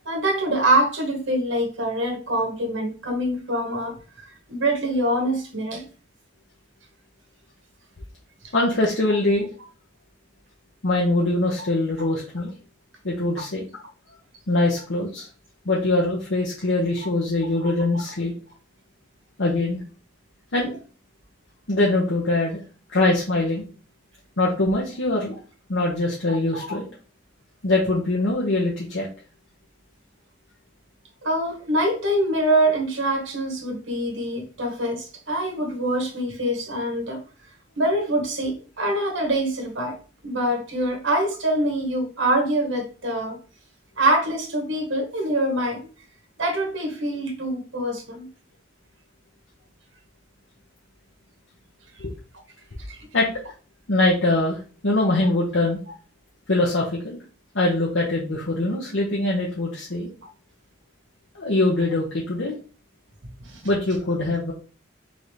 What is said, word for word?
Uh, that would actually feel like a rare compliment coming from a brutally honest mirror. On festival day, mine would, you know, still roast me. It would say, nice clothes, but your face clearly shows that you didn't sleep again. And then it would add, try smiling. Not too much, you are not just uh, used to it. That would be no reality check. Uh, nighttime mirror interactions would be the toughest. I would wash my face and uh, mirror would say, another day survived. But your eyes tell me you argue with uh, at least two people in your mind. That would be feel too personal. At night, uh, you know, mine would turn philosophical. I'd look at it before, you know, sleeping and it would say, you did okay today, but you could have.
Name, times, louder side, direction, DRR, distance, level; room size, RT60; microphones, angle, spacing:
voice 1, 0.0-5.9 11.6-11.7 26.5-26.7 31.2-37.2 37.8-39.9 40.2-43.4 44.0-45.8 46.4-48.3 52.9-53.0 63.4-63.6, right 1 dB, 70° right, 3 dB, 1.4 m, -24 dB
voice 2, 8.5-9.5 10.8-12.5 13.0-13.8 14.5-15.3 15.6-18.3 19.4-19.8 20.5-20.8 21.7-22.6 22.9-23.6 24.4-25.4 25.7-26.8 27.6-29.1 52.0-52.1 53.1-53.3 53.9-55.8 56.5-57.2 57.5-60.1 61.3-62.5 63.6-64.5, left 2 dB, 70° left, -4 dB, 1.0 m, -23 dB
4.0 x 3.7 x 3.2 m, 0.36 s
head